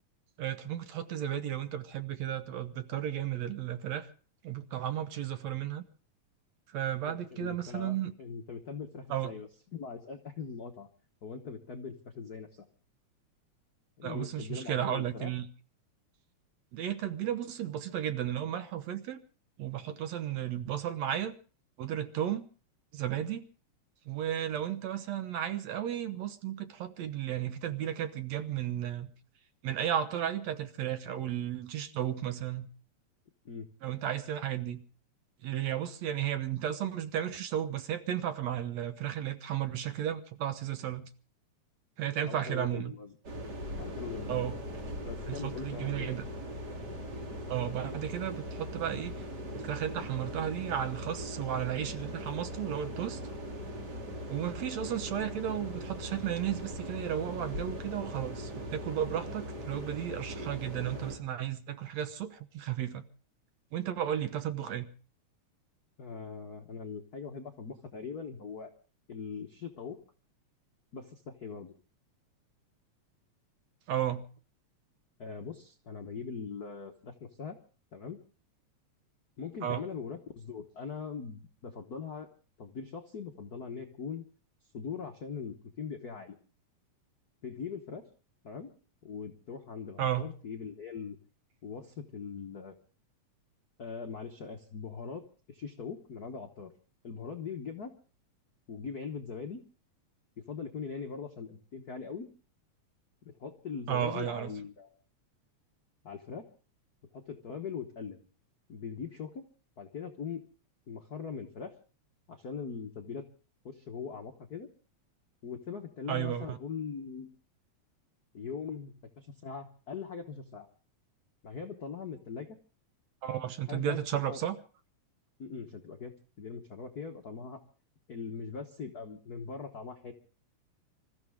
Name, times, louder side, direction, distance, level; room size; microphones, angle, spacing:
voice 1, 0.4-4.1 4.4-5.8 6.7-8.1 9.1-9.3 14.0-15.5 16.7-19.2 19.6-21.3 21.8-22.5 22.9-23.4 24.1-29.1 29.6-32.7 33.8-34.8 35.4-41.1 42.0-42.9 44.3-44.6 45.3-46.2 47.5-49.1 49.5-53.2 54.3-63.1 63.7-64.9 73.9-74.3 79.6-79.8 90.0-90.3 103.9-104.5 116.1-116.6 123.2-124.6, right 10 dB, 70° right, 2.2 m, -34 dB
voice 2, 7.1-10.9 11.2-12.6 14.0-15.3 33.4-33.7 42.3-43.2 43.8-44.4 45.0-46.1 66.0-68.7 69.1-70.0 70.9-71.7 75.2-77.6 77.9-78.2 79.4-82.3 82.6-84.2 84.7-86.4 87.4-88.0 88.4-88.7 89.0-91.2 91.6-92.7 93.8-95.2 95.5-96.7 97.0-97.9 98.7-99.6 100.5-102.3 103.2-104.9 106.0-106.5 107.1-108.2 108.7-109.4 109.8-110.4 110.9-111.7 112.3-113.3 113.6-114.7 115.4-117.3 118.3-120.7 121.4-122.6 123.7-124.4 125.4-127.6 128.1-130.1, left 6 dB, 60° left, 0.9 m, -41 dB
sound 1, 43.2-61.2, equal, 35° right, 3.1 m, -40 dB
26.0 x 14.0 x 3.5 m
omnidirectional pair, 3.3 m